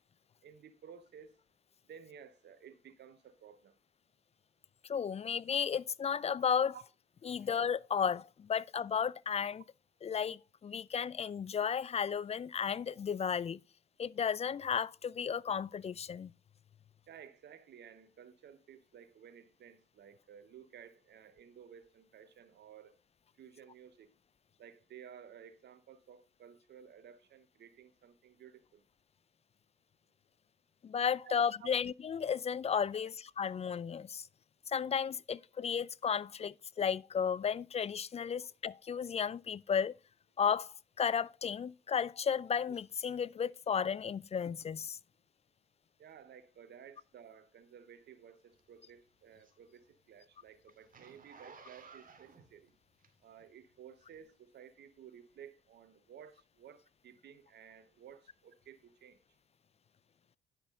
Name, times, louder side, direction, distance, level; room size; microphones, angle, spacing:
voice 1, 0.4-1.4 1.9-3.8 6.7-6.8 7.4-7.5 17.1-23.0 23.4-24.1 24.6-28.8 31.2-31.7 32.9-33.1 38.4-38.5 46.0-52.7 53.2-59.2, right 8 dB, 60° right, 1.1 m, -55 dB
voice 2, 4.9-6.7 7.3-9.6 10.0-13.6 14.0-16.3 30.8-34.2 34.7-39.9 40.4-45.0, left 7 dB, 35° left, 0.4 m, -34 dB
Zipper (clothing), 48.6-53.5 54.1-54.2, right 5 dB, 45° right, 2.1 m, -57 dB
10.0 x 6.1 x 3.8 m
supercardioid pair, 55°, 19 cm